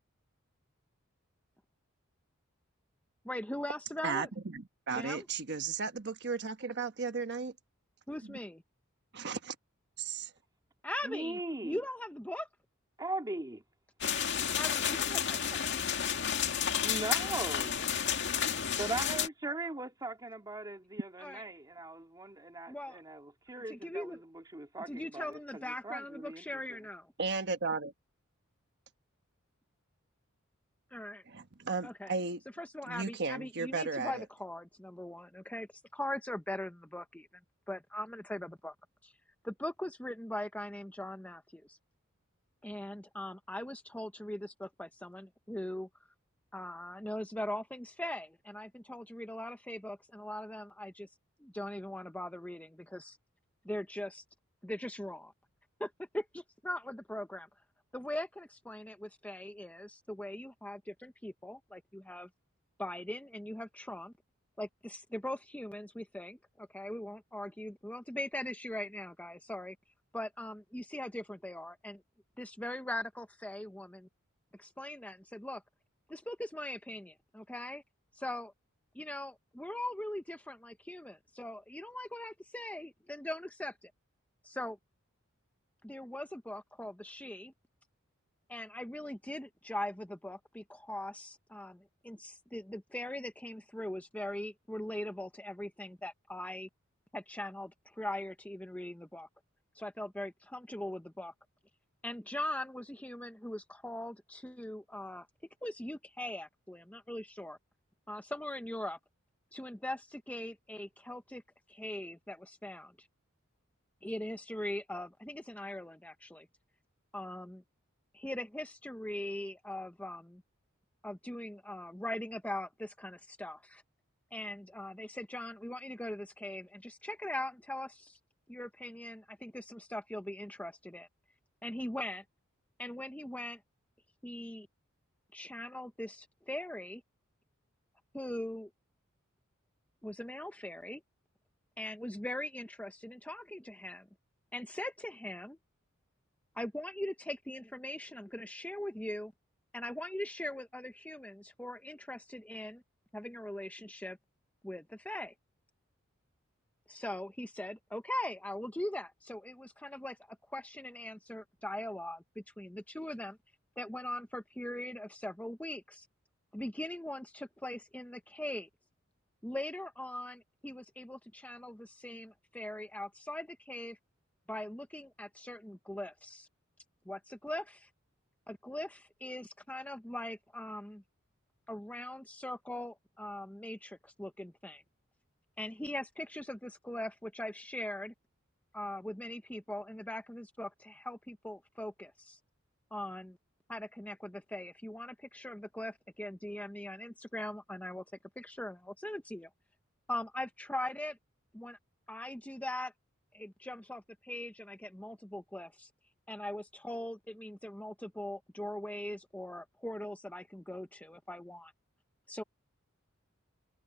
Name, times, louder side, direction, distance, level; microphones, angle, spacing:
voice 1, 3.2-4.3 5.0-5.3 8.1-8.6 10.8-12.5 14.5-15.6 21.2-21.4 22.7-23.0 23.7-24.2 24.9-27.1 30.9-31.2 31.8-32.1 32.6-35.7 35.9-37.3 37.7-38.7 39.0-39.1 39.4-41.8 42.6-45.9 46.5-51.1 51.4-53.2 53.6-54.2 54.6-55.3 55.8-57.5 57.9-62.3 62.8-64.1 64.6-69.8 70.1-72.0 72.4-74.1 74.6-75.6 76.1-77.8 78.1-78.5 78.9-83.9 84.4-84.8 85.8-87.5 88.5-96.7 97.1-99.3 99.7-101.3 102.0-105.3 105.6-107.6 108.1-109.0 109.5-111.4 111.7-113.1 114.0-116.5 117.1-117.6 118.1-120.4 121.0-123.8 124.3-128.2 128.5-131.1 131.6-132.2 132.8-133.6 134.2-134.7 135.3-137.0 138.1-138.7 140.0-141.0 141.8-144.1 144.5-145.6 146.5-149.3 149.7-152.8 153.1-154.2 154.6-155.3 156.9-162.2 162.6-163.4 163.8-166.1 166.5-168.7 169.4-174.0 174.5-176.5 177.1-177.9 178.5-181.0 181.7-184.8 185.6-188.1 188.7-192.4 192.9-193.4 193.7-198.0 198.4-199.5 200.1-201.2 201.5-201.8 202.1-202.9 203.3-205.9 206.3-211.7 212.3-212.4, left 1 dB, 5° left, 0.9 m, -41 dB
voice 2, 4.0-7.5 9.1-9.5 10.0-10.3 27.2-27.9 31.3-32.4 32.9-34.2, right 4 dB, 55° right, 1.2 m, -35 dB
voice 3, 11.0-11.8 13.0-13.6 16.8-17.9 18.7-26.4 26.7-26.8, right 2 dB, 20° right, 2.2 m, -40 dB
sound 1, 14.0-19.3, left 8 dB, 60° left, 2.3 m, -31 dB
head